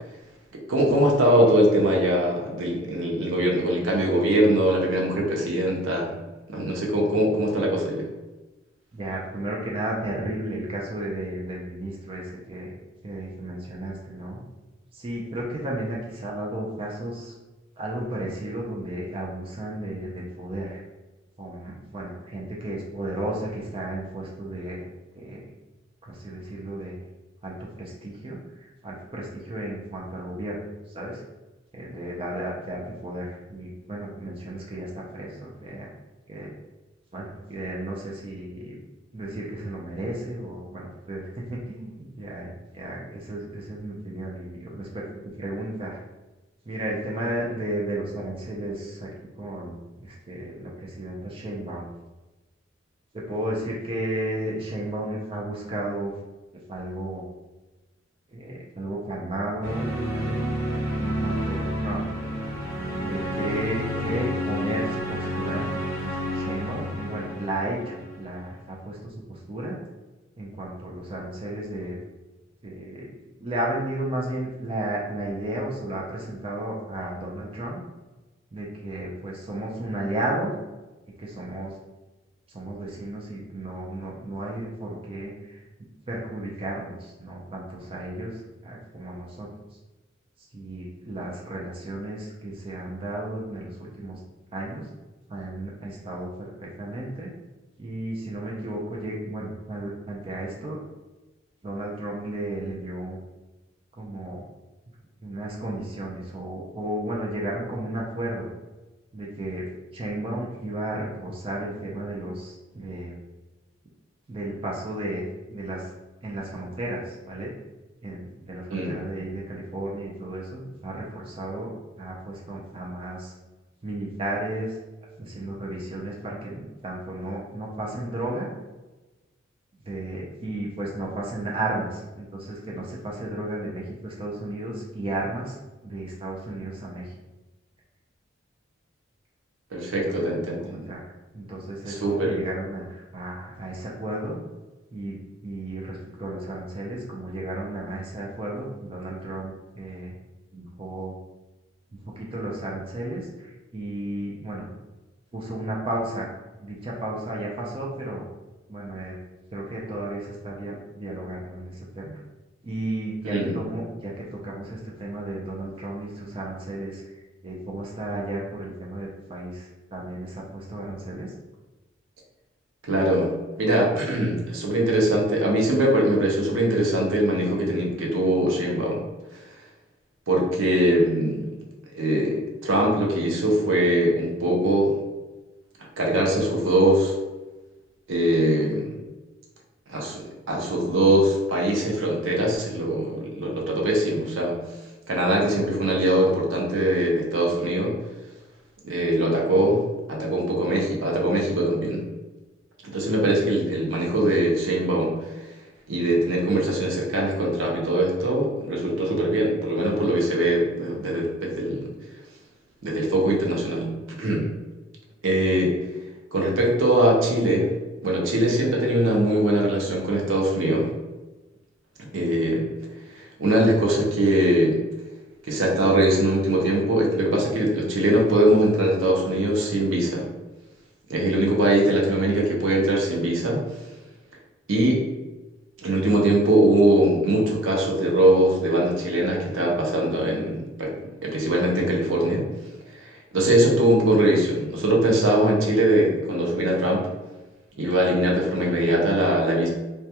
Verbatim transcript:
¿Cómo, cómo ha estado todo el tema ya del el, el gobierno, con el cambio de gobierno, la primera mujer presidenta? No, no sé cómo, cómo, cómo está la cosa ya. Ya, primero que nada, terrible el caso de, de- del ministro ese que, que, que mencionaste, ¿no? Sí, creo que también aquí se ha dado casos algo parecido donde abusan de, del poder con, bueno, gente que es poderosa, que está en puestos de, de, por así decirlo, de alto prestigio, alto prestigio en cuanto al gobierno, ¿sabes? Eh, de, de, de alto poder. Y bueno, mencionas que ya está preso, que, que bueno, eh, no sé si decir que se lo merece o bueno, ya, ya, esa es, esa es mi opinión. Y respecto a tu pregunta, mira, el tema de, de los aranceles aquí con este, la presidenta Sheinbaum, te puedo decir que Sheinbaum ha buscado algo, eh, algo calmado, eh, no, eh, quiere, quiere imponer su postura, Sheinbaum, bueno, la ha hecho, la, ha puesto su postura en cuanto a los aranceles de, de- le ha vendido más bien la, la idea o se lo ha presentado a Donald Trump de que pues somos un aliado y que somos, somos vecinos y no, no, no hay por qué perjudicarnos, ¿no? Tantos a ellos ah, como a nosotros. Si las relaciones que se han dado en los últimos años han estado perfectamente y si no me equivoco, lleg- bueno, al- ante a esto, Donald Trump le, le dio como unas condiciones o, o, bueno, llegaron como un acuerdo de que Sheinbaum iba a reforzar el tema de los de del paso de, de las, en las fronteras, ¿vale? En, de la Mm. frontera de, de California y todo eso, ha reforzado, ha puesto a más militares haciendo revisiones para que tanto no, no pasen droga de- y pues no pasen armas. Entonces, que no se pase droga de México a Estados Unidos y armas de Estados Unidos a México. Perfecto, te, te entiendo. Ya. Entonces, es como que Súper. llegaron a, a- a ese acuerdo y, y respecto a los aranceles, como llegaron a ese acuerdo, Donald Trump eh, bajó un poquito los aranceles y bueno, puso una pausa. Dicha pausa ya pasó, pero bueno, eh, creo que todavía se está dia- dialogando en ese tema. Y ya que Mm. tomo, ya que tocamos este tema de Donald Trump y sus aranceles, eh, ¿cómo está allá por el tema de tu país? ¿También les ha puesto aranceles? Claro, mira, es súper interesante. A mí siempre me pare- me pareció súper interesante el manejo que, teni- que tuvo Sheinbaum, porque mm, eh, Trump lo que hizo fue un poco cargarse a sus dos, eh, a, su- a sus dos países fronteras, lo, lo, lo trató pésimo. O sea, Canadá, que siempre fue un aliado importante de, de Estados Unidos, eh, lo atacó, atacó un poco México, atacó México también. Entonces me parece que el, el manejo de Sheinbaum y de tener conversaciones cercanas con Trump y todo esto resultó súper bien, por lo menos por lo que se ve desde, desde el, desde el foco internacional. Eh, con respecto a Chile, bueno, Chile siempre ha tenido una muy buena relación con Estados Unidos. Eh, una de las cosas que, que se ha estado revisando en el último tiempo es que lo que pasa es que los chilenos podemos entrar a Estados Unidos sin visa. Es el único país de Latinoamérica que puede entrar sin visa. Y en el último tiempo hubo muchos casos de robos de bandas chilenas que estaban pasando en, eh, principalmente en California. Entonces eso estuvo un poco en revisión. Nosotros pensábamos en Chile de que cuando asumiera Trump iba a eliminar de forma inmediata la, la visa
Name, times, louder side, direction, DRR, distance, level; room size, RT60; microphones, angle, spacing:
voice 1, 0.5-6.1 6.5-8.1 118.7-119.0 139.7-140.6 141.9-142.4 163.2-163.6 172.8-173.3 173.6-179.0 180.3-181.5 181.9-184.9 186.0-187.1 188.1-188.9 189.9-194.6 195.1-198.0 198.8-199.8 200.1-202.0 202.8-205.2 205.9-211.9 212.8-214.5 215.2-215.7 216.3-217.7 218.0-220.9 222.1-222.6 223.1-224.8 225.4-230.3 231.1-233.6 234.7-235.0 235.8-240.9 241.2-242.5 243.0-247.1 247.8-249.7, right 1 dB, 85° right, 0 dB, 0.6 m, -22 dB
voice 2, 8.9-12.7 13.0-14.4 14.9-17.3 17.8-20.8 21.4-24.9 25.2-25.5 26.0-27.0 27.4-30.7 30.9-31.2 31.7-35.9 36.3-36.5 37.1-38.8 39.1-45.0 45.4-46.0 46.7-49.1 49.4-51.9 53.1-56.1 56.7-57.3 58.3-60.4 61.0-62.1 63.0-65.7 66.0-69.8 70.4-71.9 72.6-77.8 78.5-80.5 81.2-81.7 82.5-85.6 86.1-89.5 90.5-94.2 94.5-94.9 95.3-97.3 97.8-100.9 101.6-103.2 104.0-104.4 105.2-108.5 109.1-113.1 114.3-115.9 116.2-117.5 118.0-123.3 123.8-124.8 125.2-128.5 129.8-137.2 140.0-140.1 140.5-144.4 144.9-150.2 150.5-151.1 151.9-154.7 155.3-156.3 156.6-158.2 158.7-159.2 159.5-162.2 162.6-167.1 167.4-171.3, right 1 dB, 30° right, -3 dB, 0.4 m, -33 dB
sound 1, 59.6-68.5, equal, 15° left, 0.7 m, -30 dB
2.2 x 2.2 x 2.8 m, 1.1 s
head